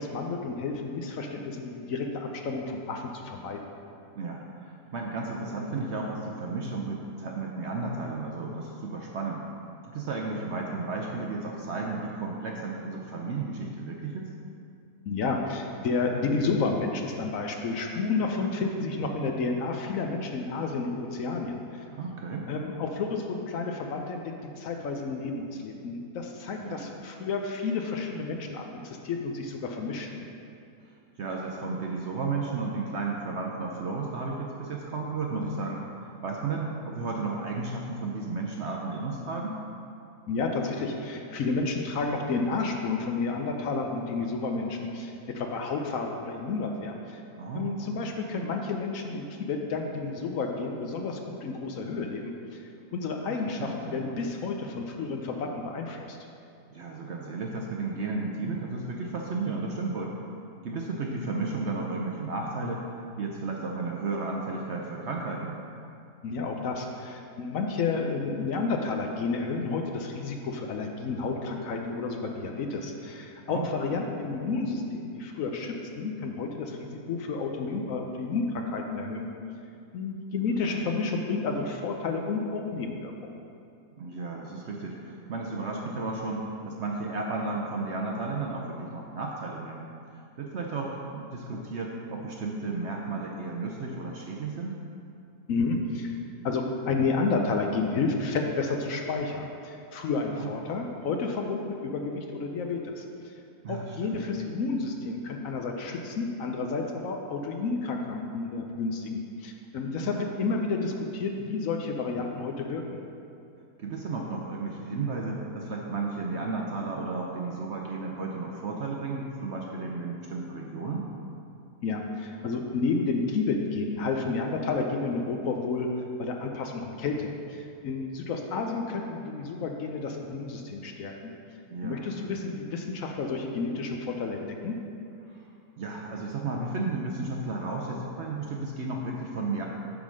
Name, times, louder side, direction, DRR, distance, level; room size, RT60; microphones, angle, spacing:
voice 1, 0.0-3.6 15.0-21.8 22.5-30.3 40.3-47.2 47.5-52.6 52.9-56.2 66.2-79.3 79.9-83.3 95.5-96.1 96.4-103.0 103.7-113.0 121.8-125.9 126.2-131.3 131.8-134.7, left 4 dB, 70° left, 3 dB, 0.9 m, -31 dB
voice 2, 4.1-9.4 9.9-14.3 21.9-22.5 26.6-26.9 30.8-39.6 47.4-47.7 53.2-54.0 56.7-60.2 60.6-62.9 63.2-65.6 73.5-73.7 80.7-81.1 84.0-89.8 90.4-94.8 100.3-100.5 103.6-104.1 110.0-110.3 113.8-121.1 131.7-132.1 135.3-135.5 135.8-139.7, right 3 dB, 60° right, 0 dB, 0.7 m, -33 dB
8.5 x 3.7 x 6.2 m, 2.6 s
omnidirectional pair, 1.7 m